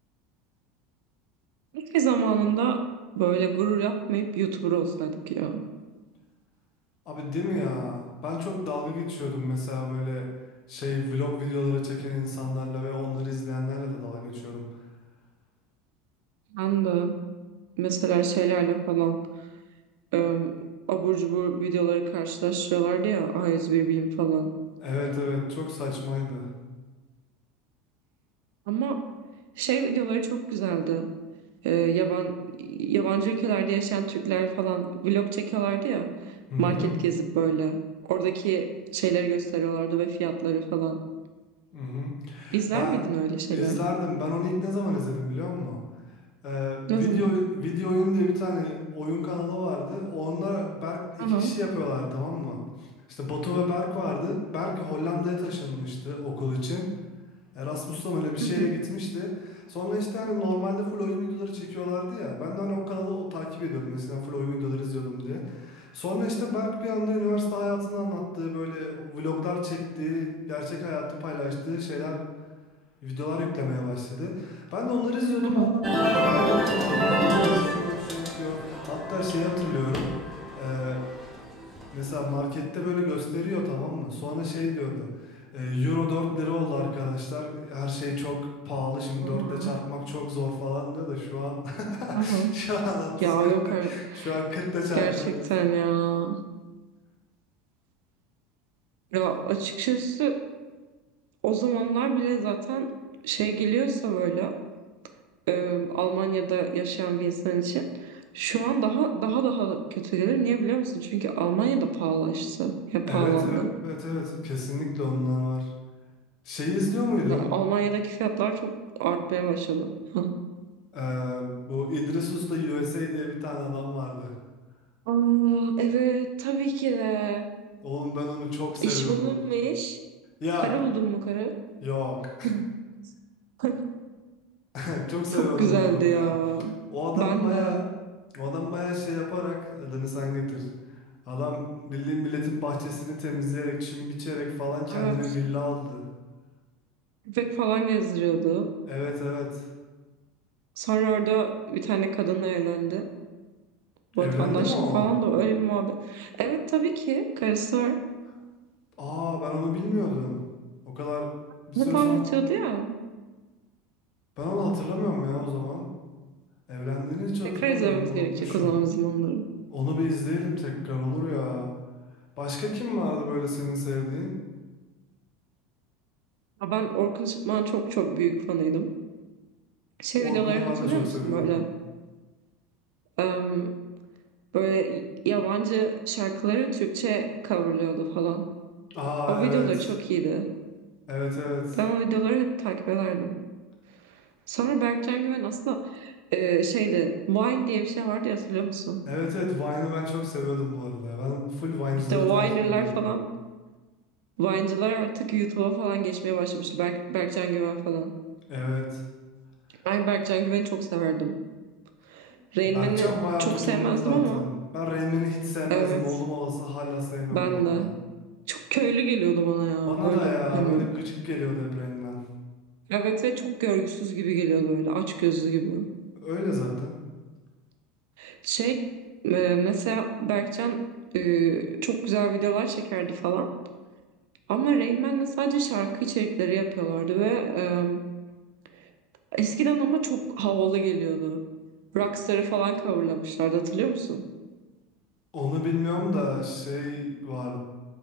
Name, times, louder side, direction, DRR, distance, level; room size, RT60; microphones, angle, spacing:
voice 1, 1.7-2.8 3.2-5.6 16.5-17.2 17.8-19.2 20.1-20.5 20.9-24.5 28.7-29.0 29.6-31.1 31.6-36.1 36.6-37.8 38.1-38.7 38.9-41.0 42.5-43.8 46.9-47.3 51.2-51.5 58.4-58.7 75.4-75.8 89.2-89.7 92.1-92.5 93.2-94.3 94.9-96.4 99.1-100.3 101.4-102.9 103.2-104.5 105.5-113.7 117.3-118.7 119.0-120.3 125.1-127.5 128.8-130.0 130.6-131.5 132.4-132.7 133.6-133.8 135.3-136.7 137.1-137.8 144.9-145.2 147.3-148.7 150.8-153.0 154.1-158.0 161.8-162.9 167.6-169.4 176.6-178.9 180.0-181.7 183.2-183.7 184.5-188.5 189.3-190.5 191.7-193.3 194.5-199.0 202.1-203.2 204.4-208.1 209.8-211.3 212.1-213.1 213.5-214.4 215.7-216.0 217.3-217.9 218.5-220.9 222.9-225.9 228.2-228.8 229.2-230.8 231.1-233.4 234.5-238.0 239.3-241.4 241.9-244.2, right 8 dB, 70° right, 7 dB, 0.4 m, -26 dB
voice 2, 7.1-10.2 10.7-14.6 24.8-26.5 36.5-36.9 41.7-42.9 43.5-45.8 46.4-52.6 53.1-56.9 57.5-72.2 73.0-81.0 81.9-88.4 88.6-95.5 113.1-115.7 116.4-117.5 120.9-124.3 127.8-129.3 130.4-130.7 131.8-132.5 134.7-136.3 136.9-137.8 138.3-140.7 141.3-146.0 148.9-149.6 154.2-155.0 159.0-160.4 160.8-161.3 161.7-162.2 164.4-165.9 166.7-168.7 169.7-171.7 172.4-174.3 180.2-181.5 188.9-189.9 191.1-191.8 199.1-203.1 208.5-209.0 212.7-217.9 219.9-222.2 226.2-226.9 245.3-247.6, left 2 dB, 50° left, 1 dB, 0.9 m, -30 dB
sound 1, 75.8-82.2, equal, 15° right, 0.9 m, -27 dB
4.7 x 2.2 x 4.1 m, 1.2 s
hypercardioid pair, 75°, 0 cm